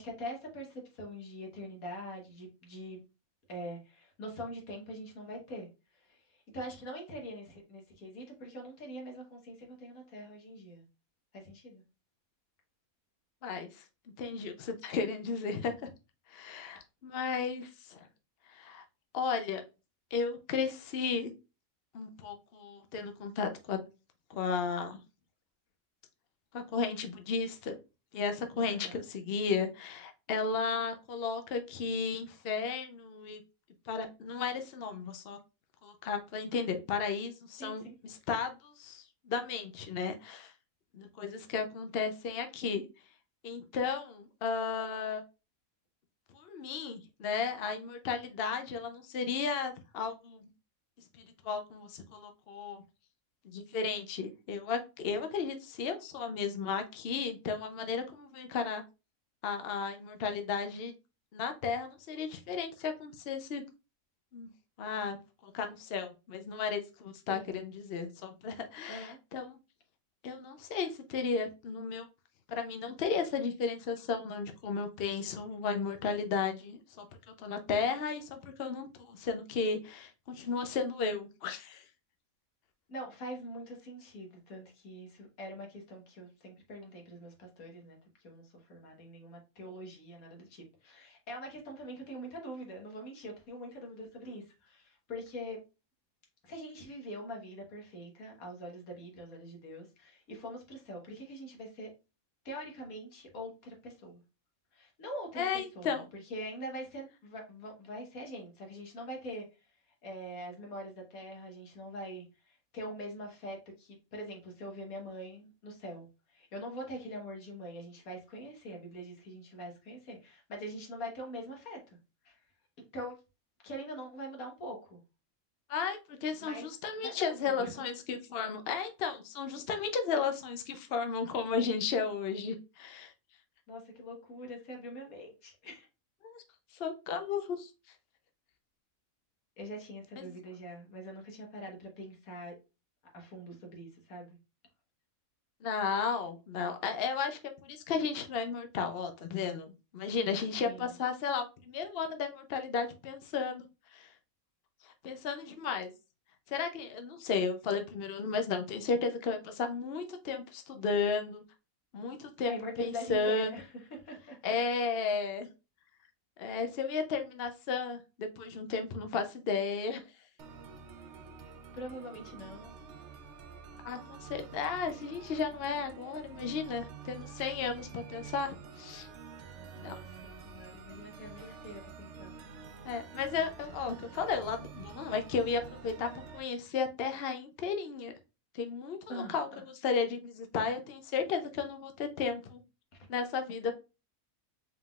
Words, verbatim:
que até essa percepção de eternidade, de, de é, noção de tempo, a gente não vai ter. Então, acho que não entraria nesse, nesse quesito, porque eu não teria a mesma consciência que eu tenho na Terra hoje em dia. Faz sentido? Mas, entendi o que você tá querendo dizer. Mas, olha, eu cresci um pouco tendo contato com a, com a, com a corrente budista, e essa corrente que eu Aham. seguia, ela coloca que inferno e, e para... Não era esse nome, vou só colocar para entender. Paraíso Sim, são sim. estados da mente, né? De coisas que acontecem aqui. Então, ah, por mim, né, a imortalidade, ela não seria algo espiritual, como você colocou, diferente. Eu, ac- eu acredito, se eu sou a mesma aqui, então a maneira como eu vou encarar a, a imortalidade na Terra não seria diferente se acontecesse, hum, ah, colocar no céu. Mas não era isso que você estava Sim. querendo dizer. Só pra... Aham. Então, eu não sei se teria, no meu, para mim não teria essa diferenciação não de como eu penso a imortalidade, só porque eu tô na Terra e só porque eu não tô, sendo que continua sendo eu. Não, faz muito sentido, tanto que isso era uma questão que eu sempre perguntei para os meus pastores, né? Até porque eu não sou formada em nenhuma teologia, nada do tipo. É uma questão também que eu tenho muita dúvida, não vou mentir, eu tenho muita dúvida sobre isso. Porque se a gente viveu uma vida perfeita aos olhos da Bíblia, aos olhos de Deus, e fomos pro céu, por que que a gente vai ser, teoricamente, outra pessoa? Não outra É, pessoa, então. porque ainda vai ser, va- va- vai ser a gente, só que a gente não vai ter é, as memórias da Terra, a gente não vai ter o mesmo afeto que, por exemplo, se eu ver minha mãe no céu. Eu não vou ter aquele amor de mãe, a gente vai se conhecer, a Bíblia diz que a gente vai se conhecer, mas a gente não vai ter o mesmo afeto. Então, querendo ou não, vai mudar um pouco. Ai, porque são Mas vai justamente mudar um as pouquinho. relações que formam. É, então, são justamente as relações que formam como a gente é hoje. Nossa, que loucura, você abriu minha mente. Socorro. Eu já tinha essa Mas, dúvida já, mas eu nunca tinha parado pra pensar a fundo sobre isso, sabe? não, não. É, eu acho que é por isso que a gente não é imortal, ó, tá vendo? Imagina, a gente ia Sim. passar, sei lá, o primeiro ano da imortalidade pensando, pensando demais. Será que, eu não sei, eu falei primeiro ano, mas não, tenho certeza que eu ia passar muito tempo estudando, muito A tempo imortalidade inteira. pensando. É, é, se eu ia terminar sã depois de um tempo, não faço ideia. Provavelmente não. Ah, com certeza. Ah, se a gente já não é agora, imagina, tendo cem anos pra pensar. Não. Nossa senhora, imagina ter a vida inteira pra pensar. É, mas eu, eu- ó, o que eu falei, o lado bom é que eu ia aproveitar pra conhecer a Terra inteirinha. Tem muito local que eu gostaria de visitar e eu tenho certeza que eu não vou ter tempo nessa vida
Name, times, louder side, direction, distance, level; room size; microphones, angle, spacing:
voice 1, 0.0-3.0 3.5-5.7 5.9-10.8 11.3-11.8 28.7-29.0 37.6-38.0 67.3-67.6 68.9-69.2 82.9-95.6 96.4-101.9 102.4-104.2 104.7-109.5 110.0-122.0 122.2-122.4 122.9-123.1 123.6-125.0 126.4-126.7 127.0-127.7 133.7-135.9 139.6-142.5 143.1-144.4 150.6-150.9 162.4-164.4 171.7-172.7 179.8-182.3 189.1-189.6, equal, 90° left, 1.7 m, -44 dB
voice 2, 13.4-13.8 14.2-15.9 16.3-18.1 18.5-18.8 19.1-19.6 20.1-21.3 21.9-23.8 24.3-25.0 26.5-27.8 28.1-33.4 33.9-35.4 35.8-40.5 40.9-42.8 43.4-45.2 46.3-50.5 51.2-52.8 53.4-58.8 59.4-60.9 61.3-63.6 64.3-64.5 64.8-69.6 70.2-72.1 72.5-77.1 77.4-81.8 105.4-106.1 125.7-133.1 136.2-136.4 136.8-137.7 140.2-140.4 145.6-153.7 153.9-154.1 154.8-155.9 156.5-161.4 161.9-163.6 164.4-165.5 166.4-170.0 173.8-179.1 179.8-180.0 182.8-188.1 188.5-189.5 189.8-192.6 193.1-193.7, left 5 dB, 55° left, 0.7 m, -34 dB
sound 1, 170.4-186.4, right 6 dB, 65° right, 0.8 m, -48 dB
4.6 x 3.7 x 2.3 m
omnidirectional pair, 1.5 m